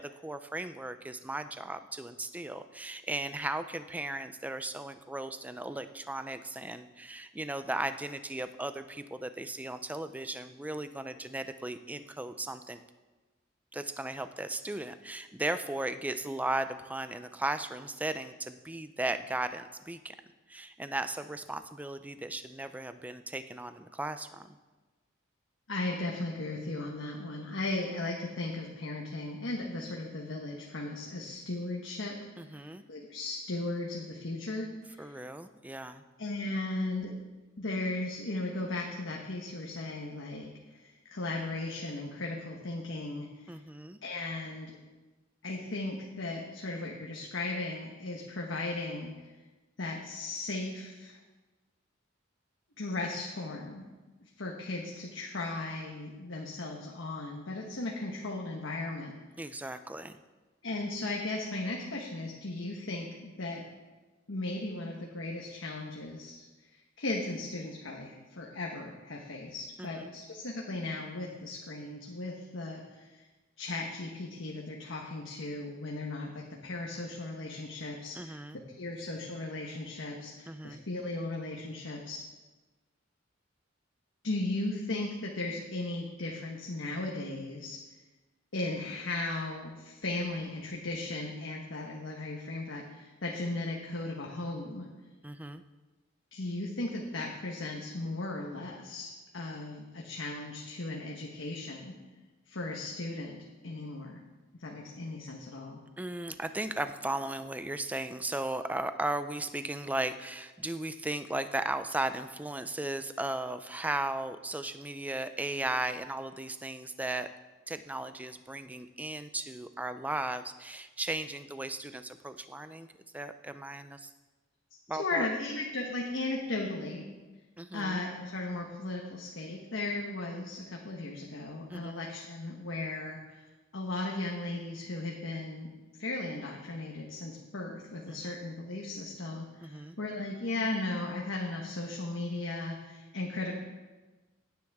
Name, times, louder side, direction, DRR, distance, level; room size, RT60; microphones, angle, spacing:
voice 1, 0.0-12.8 13.7-20.2 20.5-24.6 32.4-32.8 35.0-36.0 43.5-44.0 59.4-60.2 69.8-70.1 78.1-78.6 80.5-80.8 95.2-95.6 106.0-117.3 117.7-122.9 123.1-124.1 124.9-125.3 127.6-128.0 131.7-132.0 138.1-138.3 139.6-140.0, right 2 dB, 10° right, 10 dB, 0.5 m, -36 dB
voice 2, 25.7-32.2 32.9-35.1 36.2-37.1 37.6-43.6 44.0-44.8 45.4-49.1 49.8-51.2 52.8-53.9 54.2-59.1 60.6-63.6 64.3-66.5 66.7-73.3 73.6-78.4 78.8-82.2 84.2-87.8 88.5-94.9 96.3-102.0 102.5-104.2 104.6-105.8 125.0-127.0 127.7-133.5 133.7-135.7 136.0-143.5, left 2 dB, 75° left, 0 dB, 1.3 m, -36 dB
17.0 x 9.5 x 3.6 m, 1.2 s
head